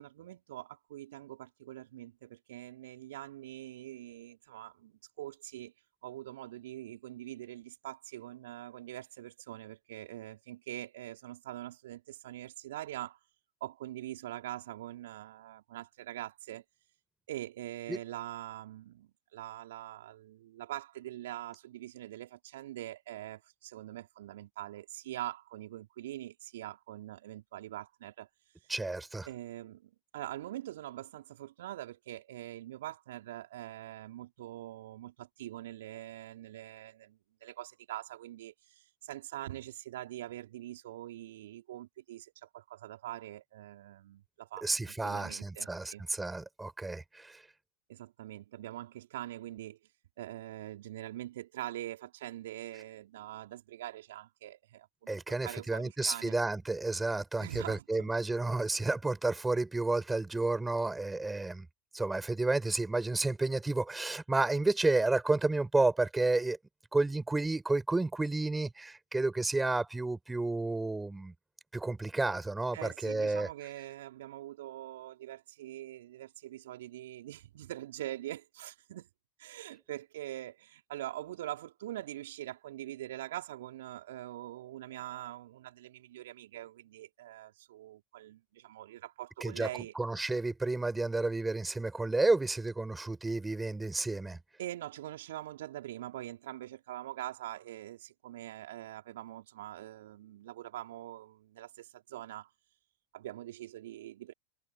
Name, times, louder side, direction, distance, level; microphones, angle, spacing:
voice 1, 0.0-5.7 6.0-13.2 13.6-16.6 17.3-28.3 29.2-46.0 47.9-49.8 50.2-56.4 57.4-58.2 72.7-79.1 79.4-90.0 94.6-102.5 103.1-104.3, right 14 dB, 65° right, 3.9 m, -43 dB
voice 2, 28.7-29.3 44.6-47.4 55.1-61.7 61.9-66.6 66.9-71.3 71.7-73.5 89.4-89.7 89.9-94.4, right 2 dB, 10° right, 5.6 m, -31 dB
figure-of-eight pair, 90°, 0 cm